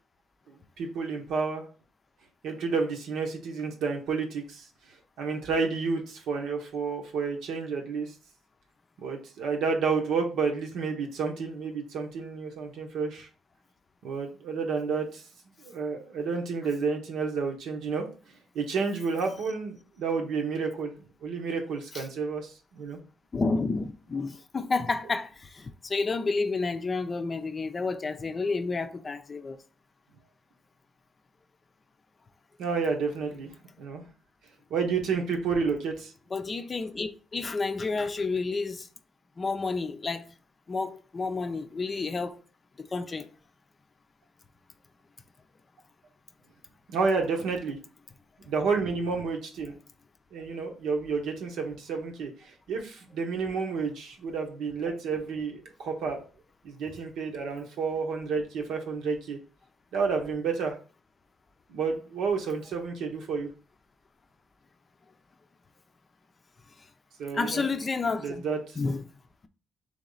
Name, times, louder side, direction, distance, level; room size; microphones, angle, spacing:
voice 1, 0.5-1.6 2.4-4.7 5.2-8.1 9.0-13.3 14.0-15.2 15.6-18.1 18.5-20.9 21.2-23.0 32.6-33.5 33.8-34.1 34.7-36.1 46.9-47.8 48.5-49.8 50.3-56.2 56.6-59.4 59.9-60.7 61.7-63.5 67.2-67.7 68.2-68.8, right 5 dB, 85° right, 1.0 m, -30 dB
voice 2, 23.3-29.6 36.3-38.9 39.4-40.3 40.7-42.4 42.8-43.3 67.3-68.4 68.8-69.0, left 3 dB, 35° left, 0.5 m, -30 dB
3.5 x 3.0 x 3.9 m
cardioid pair, 90°, 0 cm